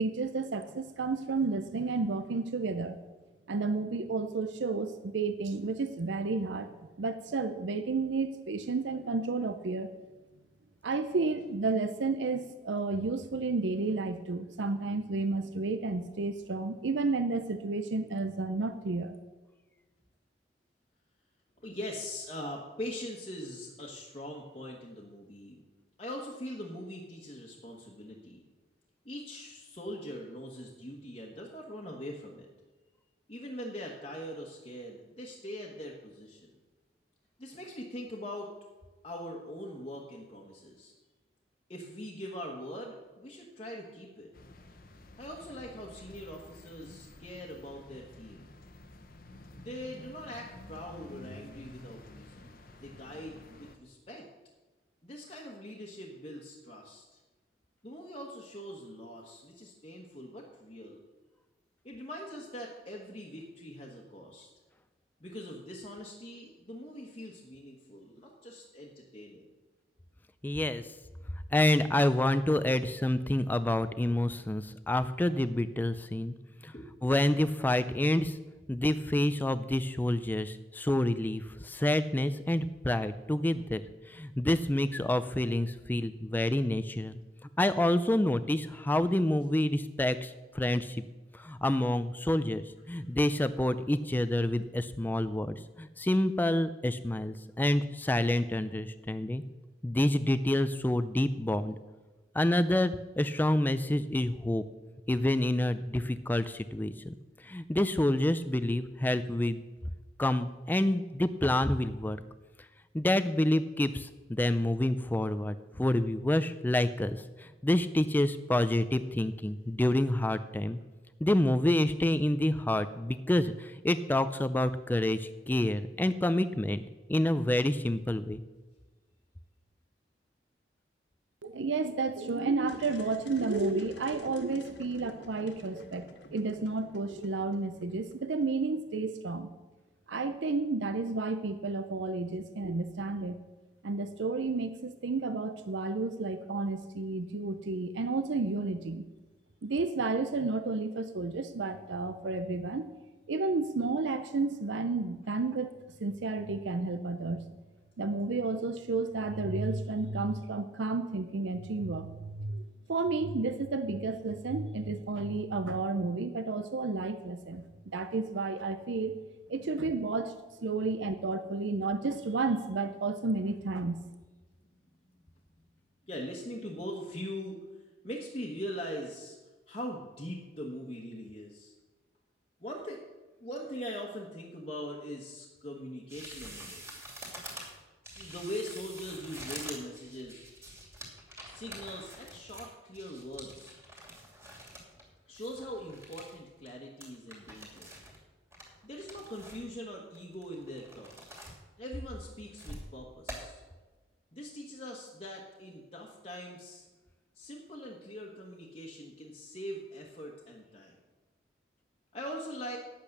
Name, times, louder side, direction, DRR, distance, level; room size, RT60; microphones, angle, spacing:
voice 1, 0.0-3.0 3.5-6.7 7.0-9.9 10.8-19.2 131.4-136.1 136.3-139.5 140.1-143.4 143.8-149.0 149.6-152.9 153.3-155.7 156.0-157.4 158.0-162.6 162.9-169.2 169.5-170.3 170.6-174.0, right 3 dB, 85° right, 11 dB, 0.6 m, -31 dB
voice 2, 21.6-25.6 26.0-28.4 29.0-32.5 33.3-36.6 37.4-38.5 39.0-40.9 41.7-44.3 45.2-48.5 49.6-54.2 55.0-57.2 57.8-61.0 61.8-64.5 65.2-69.5 76.7-77.0 93.0-93.1 142.3-142.5 176.1-177.6 178.0-179.4 179.7-181.7 182.6-183.0 183.4-186.8 188.2-190.4 191.4-193.8 195.3-197.9 198.8-201.4 201.8-203.6 204.3-206.9 207.3-211.0 212.1-212.8, equal, 30° left, -2 dB, 1.3 m, -42 dB
sound 1, 44.3-53.8, left 1 dB, 50° left, 0.9 m, -51 dB
voice 3, 70.4-70.8 71.5-76.3 76.6-76.7 77.0-78.4 78.7-83.8 84.1-87.2 87.6-91.0 91.3-99.4 99.8-101.8 102.3-104.6 105.1-107.1 107.4-109.6 110.2-112.2 112.9-120.8 121.2-126.8 127.1-128.4, left 1 dB, 10° left, 12 dB, 0.4 m, -28 dB
sound 2, 132.6-138.4, left 1 dB, 80° left, 1.6 m, -51 dB
sound 3, 186.1-195.1 195.3-196.3 196.7-196.8 197.0-198.2 198.5-199.7 200.1-201.6 201.9-202.9 203.3-203.4, right 1 dB, 15° right, 2.6 m, -46 dB
10.0 x 8.4 x 6.7 m, 1.2 s
head